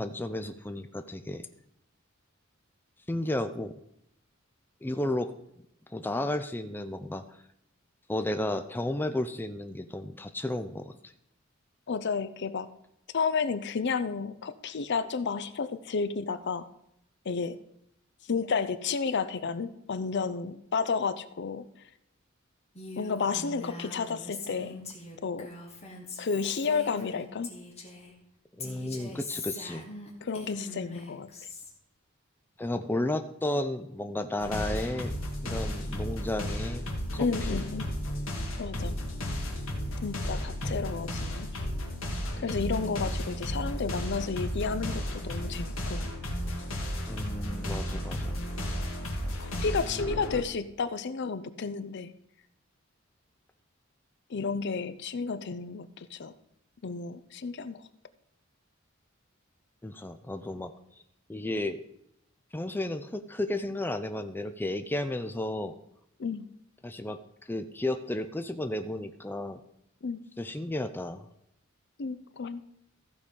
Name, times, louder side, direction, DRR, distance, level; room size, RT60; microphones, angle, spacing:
voice 1, 0.0-1.5 3.1-3.7 4.8-5.3 5.9-7.4 8.1-11.1 28.5-29.9 32.6-35.1 35.4-36.9 37.1-37.6 47.1-48.4 59.8-60.7 61.3-61.8 62.5-65.7 66.8-69.6 70.4-71.2, left 1 dB, 10° left, 9 dB, 0.4 m, -33 dB
voice 2, 11.9-12.7 13.1-16.7 17.2-17.6 18.3-21.7 23.0-24.8 25.2-25.5 26.2-27.5 30.2-31.3 37.2-37.9 38.6-39.0 40.0-41.7 42.4-46.1 49.4-52.1 54.3-56.3 56.8-57.8 66.2-66.5 70.0-70.2 72.0-72.6, left 5 dB, 55° left, 14 dB, 0.5 m, -32 dB
Female speech woman speaking, 22.7-28.1 28.6-31.7, left 2 dB, 30° left, 1.7 m, -42 dB
sound 1, 34.4-50.4, equal, 80° left, 1.9 m, -33 dB
14.5 x 4.9 x 5.2 m, 0.78 s
head